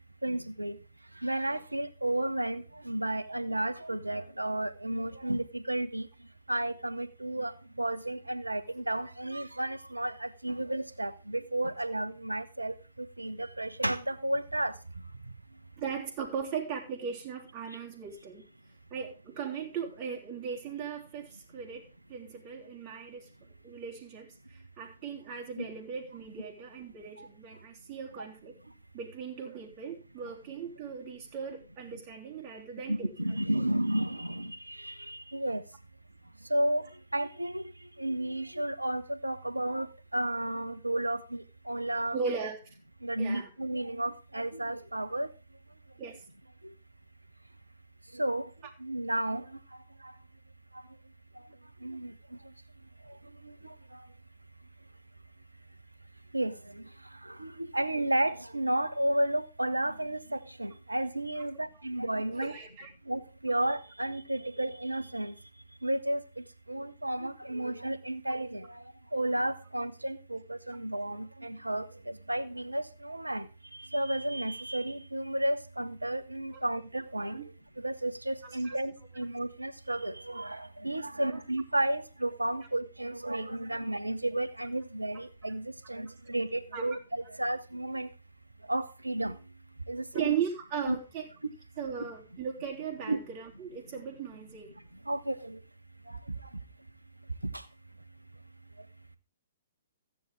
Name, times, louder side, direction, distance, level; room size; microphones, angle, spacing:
voice 1, 0.2-0.8 1.2-6.1 6.5-14.8 27.2-27.3 32.9-35.6 36.5-37.6 38.0-42.2 43.0-45.3 48.1-48.5 48.8-49.5 51.8-52.1 53.4-53.5 53.9-54.0 56.3-56.8 57.2-62.5 63.1-65.3 65.8-66.2 66.7-68.8 69.1-73.5 73.8-77.4 77.8-88.1 88.7-89.4 89.9-90.4 90.9-91.0 91.4-91.5 93.1-93.2 95.1-95.6 97.4-97.6, right 1 dB, 90° right, 1.2 m, -32 dB
voice 2, 15.8-18.5 18.9-23.3 23.6-28.5 28.9-33.1 42.1-42.8 43.2-43.5 46.0-46.3 61.4-61.5 62.3-62.9 76.5-76.6 77.4-77.5 78.4-78.7 81.2-81.4 86.7-87.0 90.1-91.2 91.8-94.7, right 7 dB, 30° right, 3.0 m, -38 dB
15.0 x 9.3 x 3.6 m
figure-of-eight pair, 120°, 0 cm